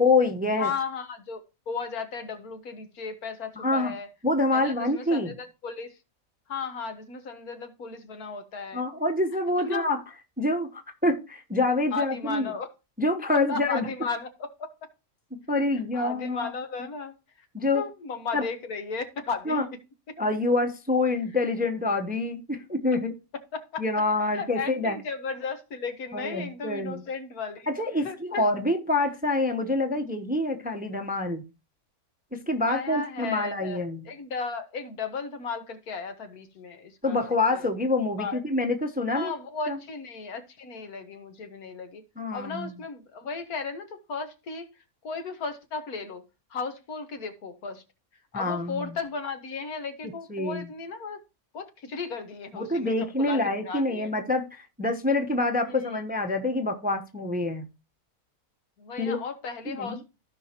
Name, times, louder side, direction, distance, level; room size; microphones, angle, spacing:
voice 1, 0.0-0.7 3.6-3.9 4.2-5.3 8.7-10.0 10.4-12.5 13.0-13.9 15.5-16.5 17.5-17.8 18.3-18.4 19.5-19.6 20.2-23.1 23.8-25.0 26.1-27.0 27.7-31.4 32.3-34.0 37.0-39.3 39.7-39.8 42.2-42.8 48.3-49.0 50.3-50.7 52.5-57.7 59.0-59.2 59.7-60.0, left 2 dB, 10° right, 0.7 m, -26 dB
voice 2, 0.6-1.4 1.7-4.1 4.5-5.9 6.5-8.8 9.6-9.9 11.9-12.7 13.3-14.7 15.9-17.1 17.7-19.6 20.1-20.2 23.5-23.8 24.3-27.7 28.0-28.4 32.7-33.8 34.1-37.2 37.5-37.7 38.2-38.4 39.1-42.0 42.3-44.7 45.0-46.2 46.5-47.8 48.3-51.2 51.5-54.1 55.6-56.0 58.8-60.1, left 5 dB, 85° left, 1.8 m, -35 dB
15.5 x 5.4 x 2.9 m
omnidirectional pair, 1.5 m